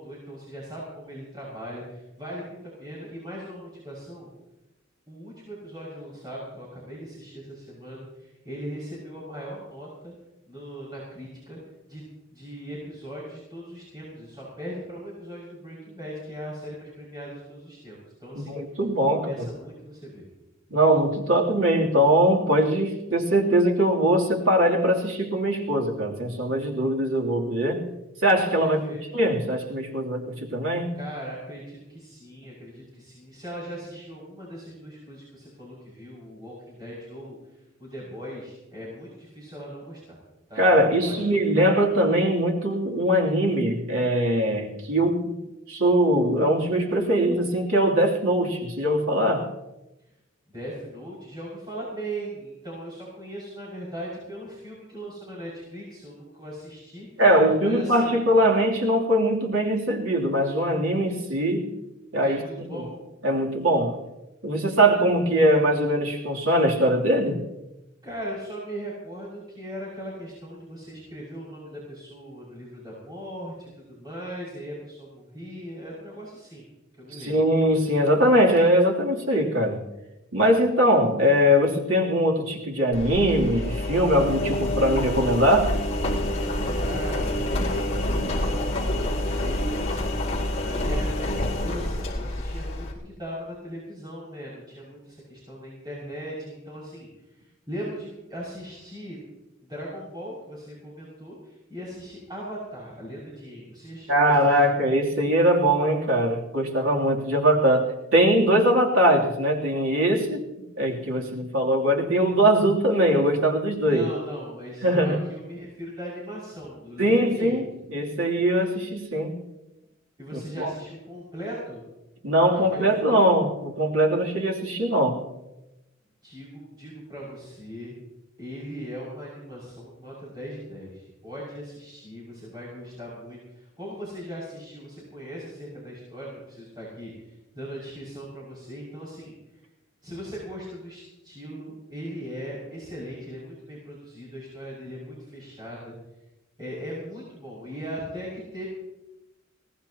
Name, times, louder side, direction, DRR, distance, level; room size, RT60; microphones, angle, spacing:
voice 1, 0.0-4.3 5.1-10.1 10.5-11.6 11.9-12.0 12.3-18.6 19.1-20.2 28.6-29.2 30.9-40.2 40.5-41.2 50.5-57.2 57.6-58.4 62.2-63.0 65.0-65.3 68.0-76.7 77.0-77.4 86.7-88.1 88.4-99.2 99.6-104.7 113.8-117.6 120.2-121.8 122.5-123.3 126.2-127.9 128.4-139.4 140.0-145.9 146.6-148.7, equal, 20° right, -7 dB, 6.3 m, -39 dB
voice 2, 18.3-19.5 20.7-27.8 28.2-31.0 40.6-45.4 45.7-49.5 57.2-61.7 62.1-62.8 63.2-64.0 64.4-67.4 77.1-79.8 80.3-85.8 104.1-110.4 110.8-114.1 114.8-115.2 117.0-119.4 120.3-120.7 122.2-125.2, equal, 90° right, -2 dB, 3.0 m, -21 dB
Engine, 82.9-92.9, left 1 dB, 35° left, 4.6 m, -27 dB
22.0 x 19.0 x 2.9 m, 0.97 s
head